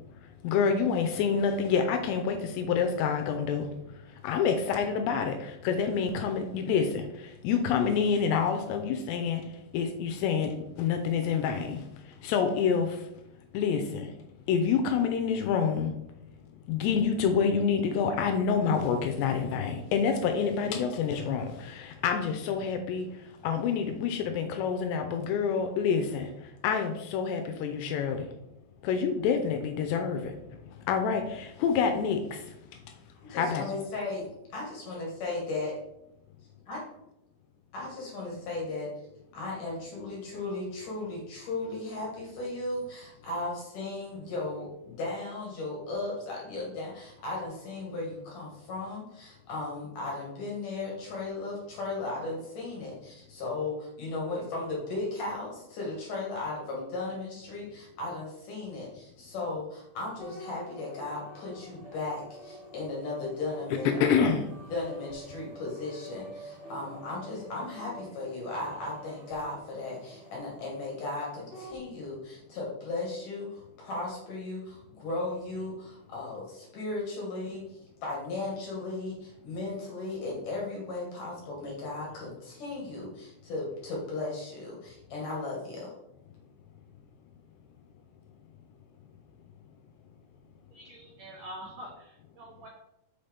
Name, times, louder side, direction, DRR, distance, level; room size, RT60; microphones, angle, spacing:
voice 1, 0.4-3.7 4.2-7.1 7.4-9.5 9.7-10.5 10.8-11.8 12.2-13.0 13.5-14.1 14.5-15.9 16.7-23.1 23.4-26.3 26.6-28.3 28.8-30.3 30.9-32.4 33.3-33.7 63.9-64.4, left 6 dB, 80° left, 6 dB, 2.6 m, -27 dB
voice 2, 33.2-34.2 34.5-35.7 36.7-36.8 37.7-38.9 39.3-64.3 64.7-86.0, left 2 dB, 65° left, -3 dB, 2.2 m, -36 dB
sound 1, 60.2-71.8, equal, 45° right, 0.9 m, -48 dB
voice 3, 90.7-92.7, right 1 dB, 85° right, -2 dB, 1.8 m, -45 dB
5.9 x 5.5 x 3.4 m, 0.86 s
omnidirectional pair, 5.2 m